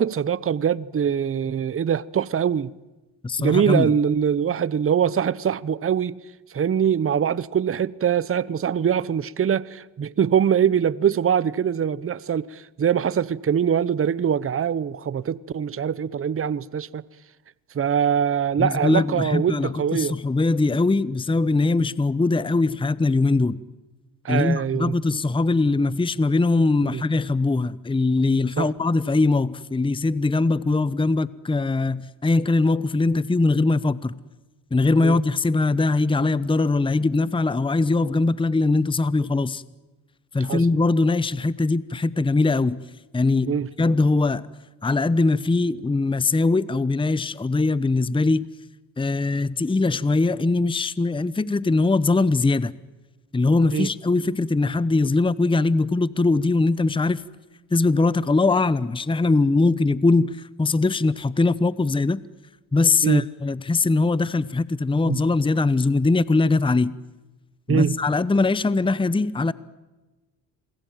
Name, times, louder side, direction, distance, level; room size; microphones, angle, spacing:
voice 1, 0.0-2.7 3.4-6.1 6.5-17.0 17.7-20.2 24.2-24.9 26.8-27.0 28.6-28.7 35.0-35.2 40.4-40.7 43.5-43.7 53.7-53.9 63.0-63.2 65.0-65.2 67.7-68.0, right 8 dB, 30° right, 0.9 m, -23 dB
voice 2, 3.2-3.9 18.6-23.6 24.3-34.1 34.7-39.6 40.3-42.8 43.1-44.5 44.8-48.5 49.0-52.7 53.3-57.2 57.7-62.2 62.7-66.9 67.7-69.5, left 3 dB, 10° left, 0.9 m, -21 dB
27.5 x 20.5 x 9.2 m
supercardioid pair, 75°, 41 cm